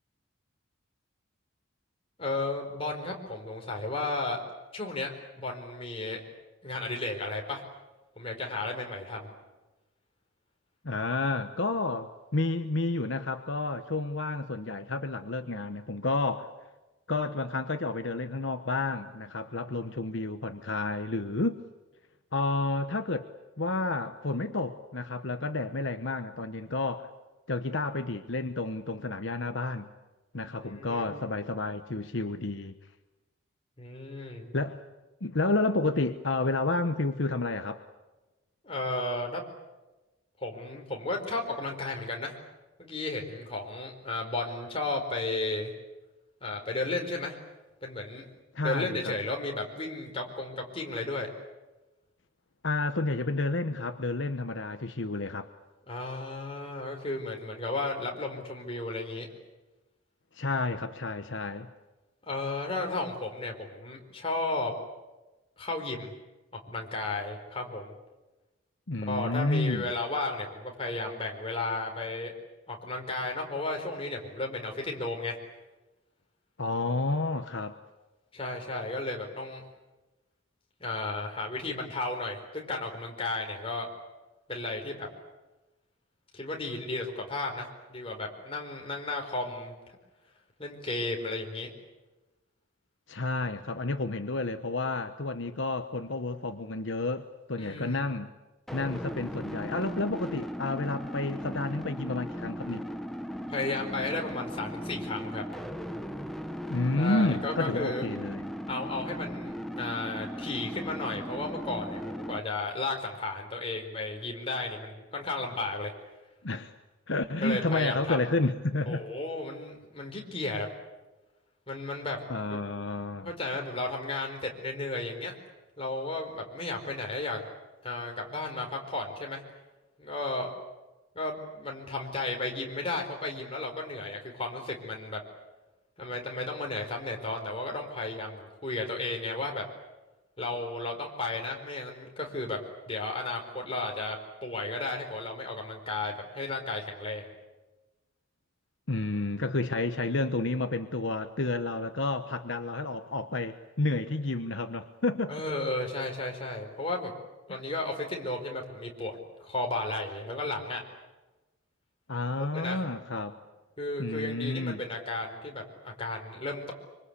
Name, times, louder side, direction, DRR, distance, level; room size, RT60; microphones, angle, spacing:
voice 1, 2.2-4.4 4.7-6.2 6.6-7.6 8.2-9.3 30.6-31.3 33.8-34.6 38.6-39.4 40.4-42.3 42.8-45.7 46.4-47.4 47.8-48.2 48.6-51.3 55.9-59.3 62.3-64.7 65.6-66.1 66.7-67.9 69.0-72.3 72.7-75.4 78.3-79.6 80.8-83.9 84.5-85.1 86.3-89.7 90.6-91.7 97.6-98.1 103.5-105.4 107.0-108.1 108.7-115.9 117.4-118.2 118.9-120.7 121.7-122.6 123.2-125.4 125.8-127.4 127.8-129.4 130.0-130.5 131.1-135.2 136.0-139.6 140.4-142.6 142.9-144.2 144.4-147.3 155.3-157.1 157.5-160.8 162.5-162.8 163.8-166.7, left 2 dB, 25° left, 2 dB, 4.6 m, -34 dB
voice 2, 10.8-16.5 17.1-21.6 22.3-23.3 23.6-27.1 27.5-29.9 30.3-32.7 34.5-34.8 35.2-37.8 48.5-49.2 52.6-55.5 60.3-61.7 68.9-69.9 76.6-77.8 93.1-98.3 98.7-102.8 106.7-108.5 116.4-116.7 117.1-119.0 122.3-123.3 148.9-155.3 157.5-157.6 162.1-163.3 164.0-164.8, left 2 dB, 65° left, 8 dB, 1.1 m, -30 dB
sound 1, 98.7-112.4, equal, ahead, 1.2 m, -37 dB
25.5 x 25.5 x 8.4 m, 1.1 s
head